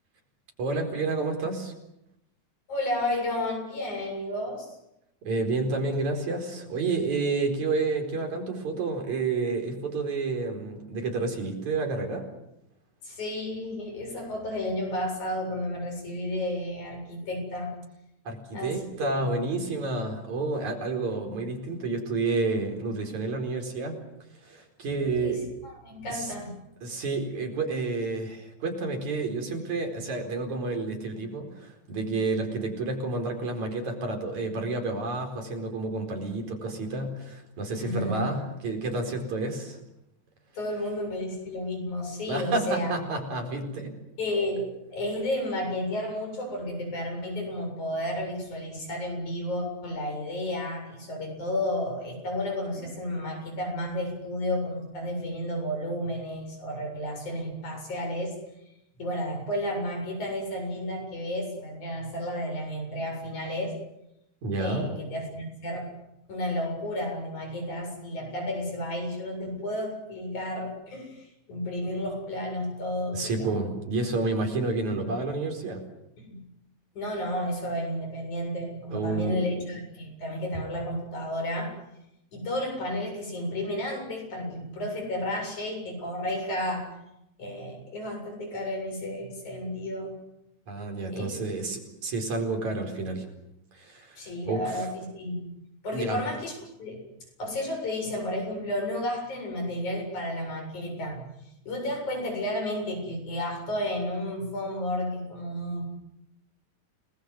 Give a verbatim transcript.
Hola Juliana, ¿cómo estás? Hola, Byron. Bien, ¿y vos? Eh, bien, también, gracias. Oye, eh, qué, qué bacán tu foto. Eh, ¿es foto de, mm, de que te recibiste de la carrera? Sí, esa foto es del año pasado cuando me recibí de arquitecta. Así Arquitecta, que buenísima. Oh, a- algo muy distinto. Yo estudié nutrición en la universidad. sí, sí, Que me s- encanta. sí, eh, cu- eh, cuéntame que yo siempre, o sea, tengo como el estereotipo de que la arquitectura es como andar con las maquetas para, to- eh, para arriba, para abajo, haciendo como con palitos, cositas. No sé si es verdad, qué, qué tan cierto es. Todo el mundo me dice lo mismo. Sí, o sea, ¿Viste? eh, es de maquetear mucho porque te permite como poder visualizar en vivo la idea y sobre todo está bueno cuando se hacen maquetas más de estudio, cuando estás definiendo volúmenes o relaciones espaciales. Y bueno, después las maquetas esas lindas que ves vendrían a ser las de las entregas finales, Ya. eh, que te hacen hacer una locura de maquetas y la plata que se va ahí, yo no te puedo explicar, imprimir los planos, todo, Sí, pues. pero Y eso me imagino que no lo paga la universidad. no, no, eso es independiente, como también el hecho de que tenés que tener la computadora y todos los paneles que se imprimen antes para que el profe te raye y te corrija, eh, es bastante caro en ese sentido. Ah, ya, Eh, entonces sí, sí es algo caro al final. Sí, la verdad Uf, que sí. Porque por más ya. que ellos te, o sea, ellos te dicen, por ejemplo, no gasten en materiales para la maqueta. Y vos te das cuenta claramente que el que gastó en un foam board, que es como un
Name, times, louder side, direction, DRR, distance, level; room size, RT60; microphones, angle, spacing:
voice 1, 0.6-1.7 5.3-12.3 18.3-24.0 24.4-25.4 26.1-26.3 26.8-39.8 42.3-44.0 64.4-64.9 73.1-75.8 78.9-79.6 90.7-93.3 93.7-94.9 95.9-96.3, right 3 dB, 75° right, 4 dB, 5.9 m, -30 dB
voice 2, 2.7-4.7 13.0-17.7 18.5-19.2 24.9-26.6 37.8-38.3 40.6-43.1 44.2-58.4 59.0-63.8 64.6-65.9 66.3-73.6 76.2-76.4 77.0-81.8 82.3-86.9 87.4-90.1 91.1-91.3 94.2-95.4 95.8-97.0 97.4-101.3 101.7-105.9, left 1 dB, 85° left, 3 dB, 9.0 m, -32 dB
29.5 x 20.5 x 7.9 m, 0.84 s
omnidirectional pair, 3.3 m